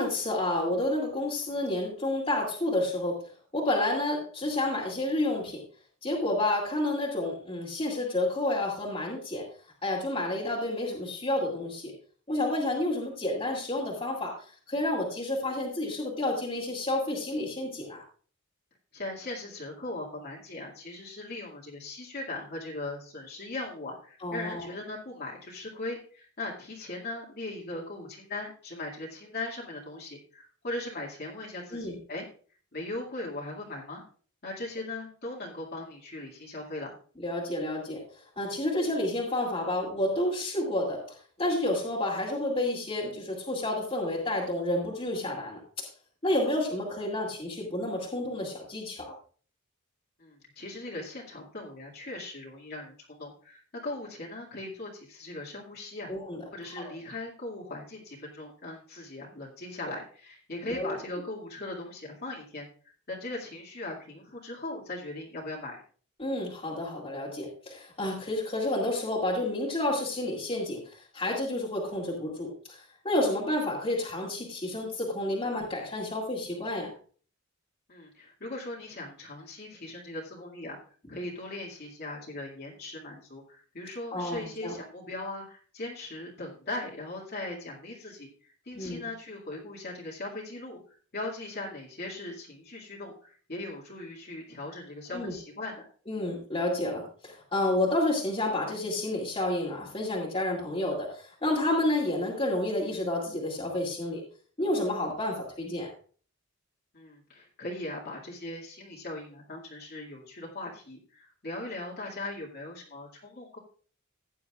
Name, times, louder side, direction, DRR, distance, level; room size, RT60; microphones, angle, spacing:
voice 1, 0.0-3.2 3.5-5.6 6.0-9.5 9.8-11.9 12.3-14.3 14.7-18.0 24.2-24.7 31.7-32.0 37.2-38.0 38.4-45.6 46.2-49.1 56.1-56.4 56.8-56.9 60.7-61.0 66.2-76.9 84.1-84.7 88.7-89.1 95.1-95.3 96.1-104.2 104.6-105.9, left 1 dB, 25° left, -6 dB, 2.3 m, -30 dB
voice 2, 18.9-32.3 32.7-34.0 34.4-36.9 50.2-56.1 56.5-62.7 63.1-65.8 77.9-80.8 81.1-95.9 106.9-113.6, left 2 dB, 45° left, -4 dB, 2.2 m, -39 dB
16.0 x 9.8 x 2.4 m, 0.42 s
head